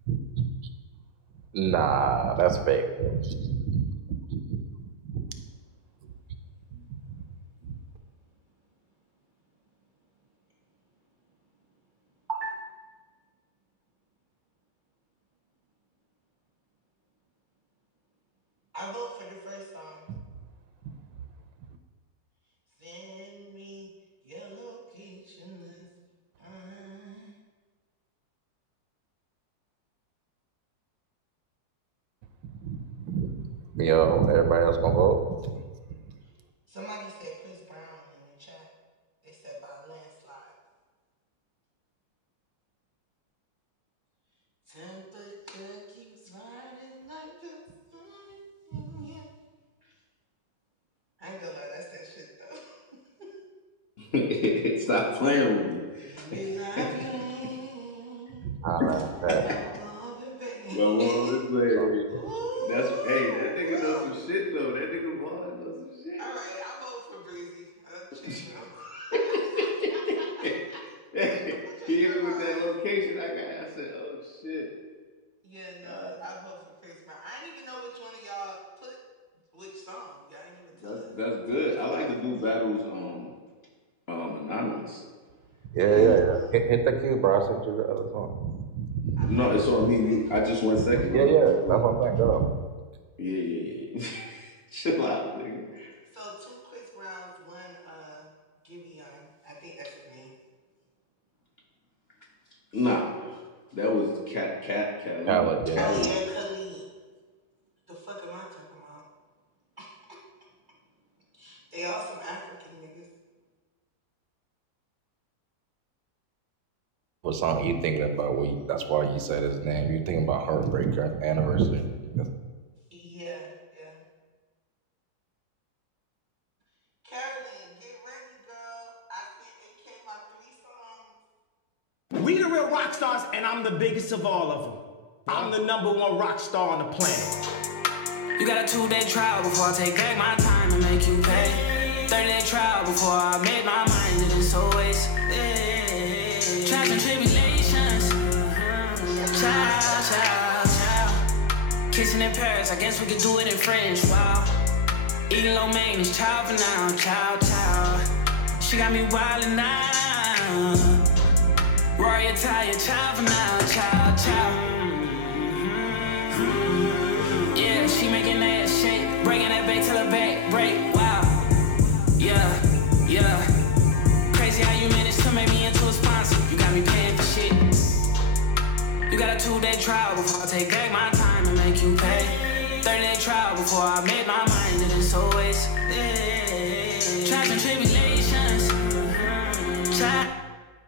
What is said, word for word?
Nah, that's fake. I vote for the first song. Send me your location this time. Yo, everybody else gonna vote? Somebody said Chris Brown in the chat. They said by a landslide. Temperature keeps rising like the sun. Yeah. I ain't gonna lie, that's that shit though. Stop playing with me. Alright, Bro, play. That's hey, that nigga does some shit though. That nigga Vaughn does some shit. Alright, I vote for Breezy. He hit me with that location. I got I said, oh shit. Yeah, no, uh, I vote for Chris Brown. I didn't even know which one of y'all put which song. Y'all didn't even tell that's, us. That's good. I like to do battles um um anonymous. Yeah, yeah, yeah. Hit, hit the cue, bro. I sent you the other song. No, it's on me. I just went second. Yeah, yeah. That's what I'm saying. Go. Yeah, yeah, yeah. Chill out, nigga. So two Chris Browns, one uh Giveon. I think that's his name. Nah, that was Cat Cat Cat. Khaled, yeah. Oh yeah, Khalid. The fuck am I talking about? They all some African niggas. What song you thinking about? What you, that's why you said his name. You thinking about Heartbreaker Anniversary? Yeah, yeah. Carolyn, get ready, girl. I think it came out three songs. We the real rock stars, and I'm the biggest of all of them. I'm the number one rock star on the planet. You got a two-day trial before I take back my time and make you pay. thirty-day trial before I make my mind that it's always. Trials and tribulations, child, child, child. Kissing in Paris, I guess we could do it in French, wow. Eating lo mein is child for now, child, child. She got me wildin' now. Rory Italia, child for now, child, child. Mm-hmm. Yeah, she making that shake, breaking that back till her back break, wow. Yeah, yeah. Crazy how you managed to make me into a sponsor. You got me paying for shit. You got a two-day trial before I take back my time and make you pay. thirty-day trial before I make my mind that it's always. Trials and tribulations. Child.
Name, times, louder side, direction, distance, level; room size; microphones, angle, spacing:
voice 1, 0.1-0.5 1.5-4.6 5.0-5.3 6.7-6.8 7.1-7.2 7.6-7.8 32.6-35.6 48.7-49.0 58.4-59.4 61.8-61.9 85.7-89.4 90.9-92.6 105.3-105.8 117.2-122.3, right 7 dB, 80° right, 1.3 m, -25 dB
voice 2, 18.7-20.1 22.8-23.9 24.2-25.8 26.4-27.4 36.7-38.7 39.2-40.5 44.7-47.6 47.9-48.4 48.7-49.3 49.8-49.9 51.2-52.8 53.2-53.4 56.0-58.5 59.3-61.4 62.1-64.1 66.2-70.3 70.7-70.8 71.8-72.7 75.4-79.0 79.5-81.1 81.5-82.1 85.8-86.1 89.2-90.4 96.1-98.3 98.6-100.3 105.8-106.8 107.9-109.0 109.8-110.2 111.3-113.1 122.9-124.0 127.0-131.1 132.2-132.4 132.7-133.1 148.7-151.1, right 1 dB, 40° right, 0.7 m, -39 dB
voice 3, 54.0-56.3 58.8-58.9 59.3-59.5 60.7-62.0 62.7-66.3 68.2-68.4 69.1-69.9 70.4-70.5 71.1-71.6 71.9-74.7 75.8-76.2 80.8-83.3 84.1-85.0 85.9-86.2 89.3-91.8 93.2-95.9 102.7-103.4 103.7-105.5 105.8-106.1, left 2 dB, 50° left, 0.8 m, -28 dB
voice 4, 132.1-134.8 135.3-190.2, left 5 dB, 85° left, 1.4 m, -23 dB
11.0 x 5.0 x 2.9 m
omnidirectional pair, 2.0 m